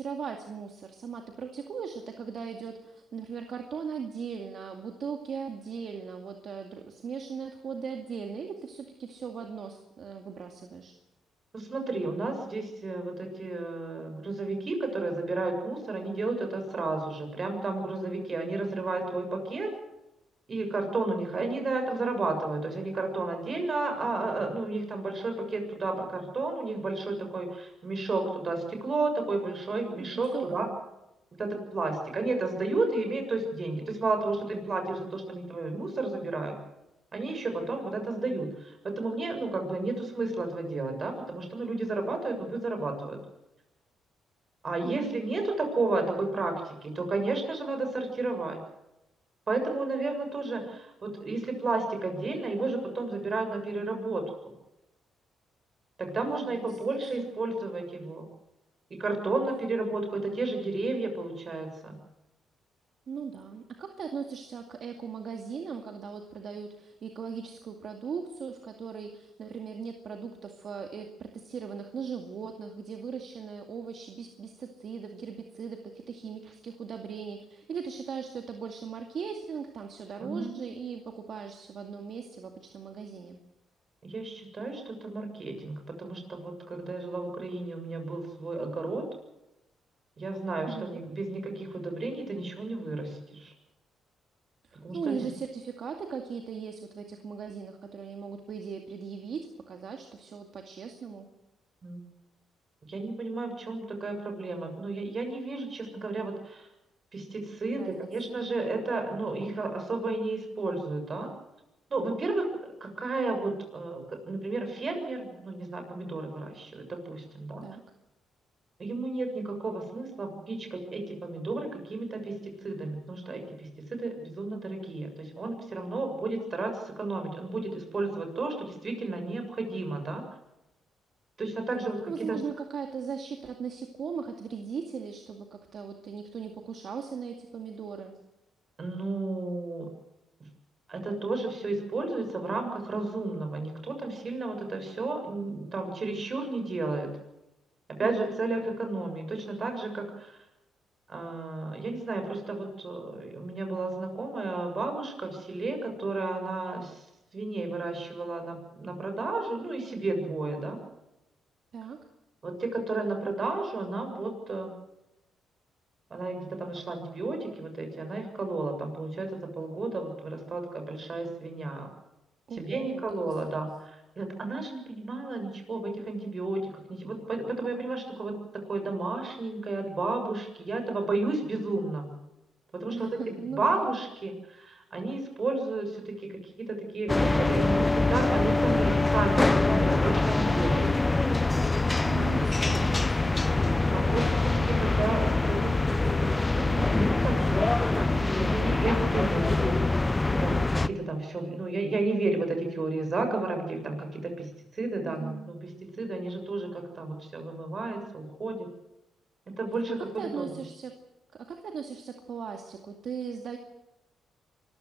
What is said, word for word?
сортировать мусор сама ты практикуешь? Это когда идет, например, картон отдельно, бутылки отдельно, вот э, др- смешанные отходы отдельно, или ты все-таки все в одно с- э, выбрасываешь? Ну смотри, у нас здесь э, вот эти э, грузовики, которые забирают мусор, они делают это сразу же. Прям там в грузовике. Они разрывают твой пакет, и картон у них, они на этом зарабатывают. То есть они картон отдельно, а, а, ну, у них там большой пакет туда по картон, у них большой такой мешок туда стекло, такой большой мешок Все, туда вот этот пластик. Они это сдают и имеют, то есть, деньги. То есть мало того, что ты им платишь за то, что они твой мусор забирают, они еще потом вот это сдают. Поэтому мне, ну, как бы нету смысла этого делать, да, потому что, ну, люди зарабатывают, ну, пусть зарабатывают. А если нету такого, такой практики, то, конечно же, надо сортировать. Поэтому, наверное, тоже, вот если пластик отдельно, его же потом забирают на переработку. Тогда можно и побольше использовать его. И картон на переработку, это те же деревья, получается. ну да. А как ты относишься к эко-магазинам, когда вот продают экологическую продукцию, в которой, например, нет продуктов, э, э, протестированных на животных, где выращены овощи без пестицидов, гербицидов, каких-то химических удобрений? Или ты считаешь, что это больше маркетинг, там все дороже, Мгм. и покупаешь все в одном месте в обычном магазине? Я считаю, что это маркетинг, потому что вот когда я жила в Украине, у меня был свой огород, я знаю, что ни- Мгм. без никаких удобрений ты ничего не вырастешь. Потому Ну, у что них же они- сертификаты какие-то есть вот в этих магазинах, которые они могут, по идее, предъявить, показать, что все вот по-честному. М. Я не понимаю, в чем такая проблема. Ну, я, я не вижу, честно говоря, вот пестициды, Разницы. конечно же, это, ну, их о- особо и не используют, да. Ну, во-первых, какая вот, э, к- например, фермер, ну, не знаю, помидоры выращивает, допустим, да. Так. Ему нет никакого смысла пичкать эти помидоры какими-то пестицидами, потому что эти пестициды безумно дорогие. То есть он все равно будет стараться сэкономить, он будет использовать то, что действительно необходимо, да. Точно так же вот Ну, какие-то... возможно, какая-то защита от насекомых, от вредителей, чтобы как-то вот никто не покушался на эти помидоры. Ну, это тоже все используется в рамках разумного. Никто там сильно вот это все там чересчур не делает. Опять же, в Мгм. целях экономии. Точно так же, как, а, я не знаю, просто вот, э, у меня была знакомая бабушка в селе, которая она свиней выращивала на на продажу, ну и себе двое, да. Так. Вот те, которые на продажу, она вот, э, она где-то там нашла антибиотики вот эти, она их колола. Там, получается, за полгода вот вырастала такая большая свинья. Себе не Ого, как колола, да. высоко. И вот она же не понимала ничего в этих антибиотиках, ничего. Вот поэ поэтому я понимаю, что такое вот такое домашненькое от бабушки. Я этого боюсь безумно, потому что вот эти Ну да. бабушки, они используют все таки какие-то такие методы, и не всегда они сами сами понимают, что они делают. А вот все таки когда ну, так жалко. Я не думаю, что какие-то там все. Ну, я я не верю в вот эти теории заговора, где там какие-то пестициды, да. Но но пестициды, они же тоже как-то вот все вымывается, уходит. Это А больше как ты какой-то... относишься к а как ты относишься к пластику? Ты сдаёшь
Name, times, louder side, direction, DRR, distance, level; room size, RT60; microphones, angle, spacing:
voice 1, 0.0-10.9 21.4-21.8 29.9-30.8 44.8-45.3 56.2-56.8 57.1-57.4 63.1-83.4 90.7-91.0 94.7-101.3 107.8-108.5 117.6-117.8 132.1-138.1 148.0-148.4 161.7-162.0 172.5-173.6 182.9-184.0 192.0-193.7 205.0-205.5 210.2-211.0 211.3-213.6, right 6 dB, 55° right, 4 dB, 2.3 m, -39 dB
voice 2, 11.5-19.7 20.5-30.7 31.4-36.6 37.1-43.2 44.6-48.6 49.5-54.3 56.0-58.3 59.0-62.0 80.2-80.5 84.0-89.0 90.2-93.5 94.8-95.3 101.8-102.0 102.9-106.7 107.1-111.3 111.9-112.5 112.8-117.6 118.8-130.2 131.4-132.4 138.8-139.9 140.9-147.1 147.9-150.4 151.1-157.0 157.3-160.8 162.4-164.7 166.1-171.9 172.6-182.1 182.7-190.9 193.9-205.7 206.0-208.7 209.6-210.1 210.4-210.6, right 3 dB, 40° right, 5 dB, 7.1 m, -32 dB
sound 1, 187.1-200.9, left 3 dB, 20° left, 0.7 m, -24 dB
24.5 x 14.5 x 8.0 m, 0.93 s
cardioid pair, 90°, 0 cm